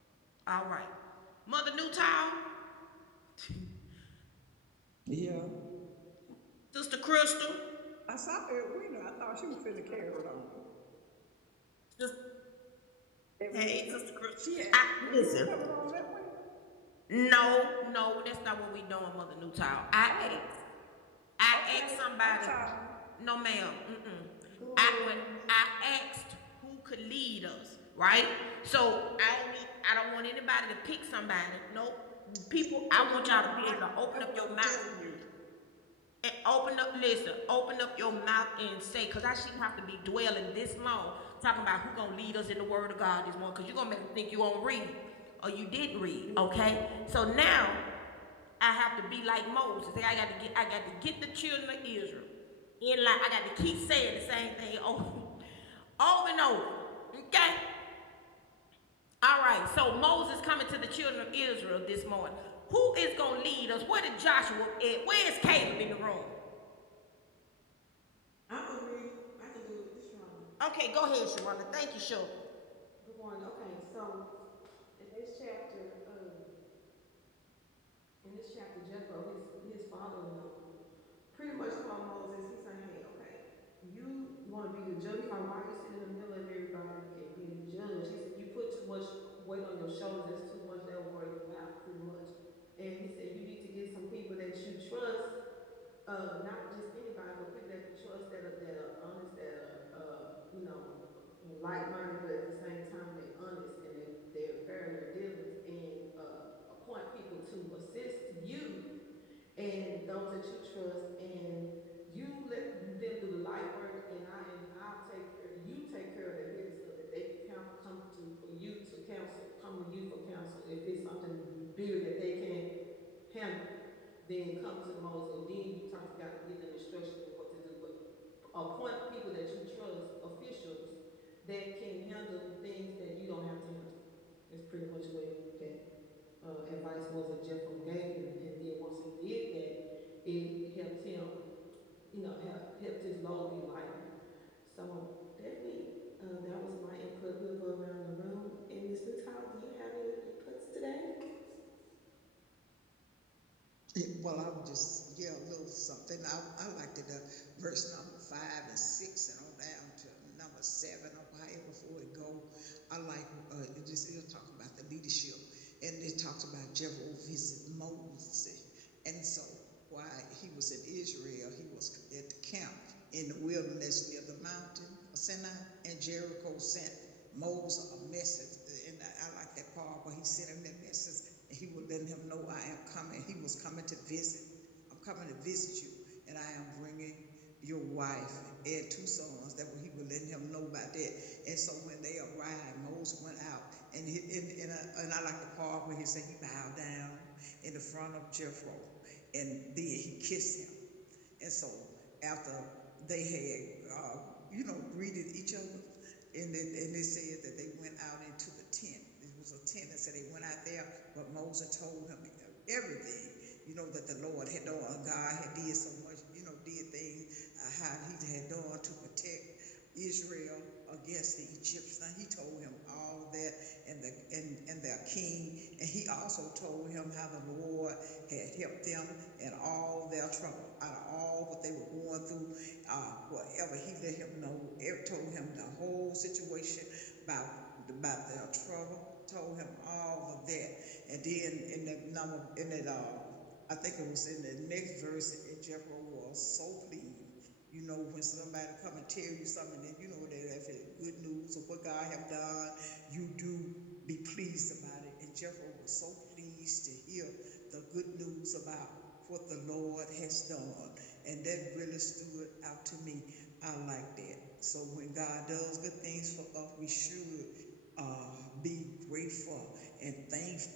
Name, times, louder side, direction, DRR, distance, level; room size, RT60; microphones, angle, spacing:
voice 1, 0.5-0.9 1.5-2.4 3.4-3.7 6.7-7.6 12.0-12.1 13.5-13.8 14.2-14.3 14.7-14.9 15.1-15.5 17.1-20.1 21.4-22.5 23.2-24.3 24.8-25.1 25.5-26.2 26.6-27.6 28.0-31.9 32.3-34.1 34.4-34.8 36.2-41.1 41.4-44.9 45.4-47.8 48.6-52.2 52.8-55.1 55.4-56.6 57.1-57.6 59.2-66.3 70.6-72.3, left 6 dB, 90° left, 9 dB, 0.4 m, -31 dB
voice 2, 5.1-5.6 8.1-10.6 13.4-14.0 14.4-14.7 15.1-16.5 20.1-20.4 21.5-22.9 32.5-33.8 34.1-35.2 153.9-169.6 169.9-176.9 177.3-181.2 181.5-184.4 184.9-187.2 187.6-200.7 201.4-201.9 202.2-202.7 203.0-210.9 211.1-237.5 237.8-243.2 243.7-247.3 247.7-253.7 254.0-258.9 259.2-264.4 264.6-267.6 268.0-270.7, right 5 dB, 45° right, 8 dB, 0.4 m, -43 dB
voice 3, 24.5-25.4 46.2-46.4 46.7-46.8 68.5-69.1 69.4-70.5 73.0-74.2 74.6-74.8 75.1-76.6 78.2-80.6 81.3-83.4 83.8-92.2 92.8-95.3 96.1-100.9 101.4-108.8 109.2-111.7 112.1-122.6 123.3-123.7 124.2-127.9 128.4-130.9 131.2-134.0 134.5-135.8 136.4-141.5 142.1-144.0 144.3-145.1 145.4-145.9 146.2-151.1 151.5-151.6, equal, 5° left, -10 dB, 0.9 m, -44 dB
8.9 x 4.1 x 3.1 m, 2.4 s
head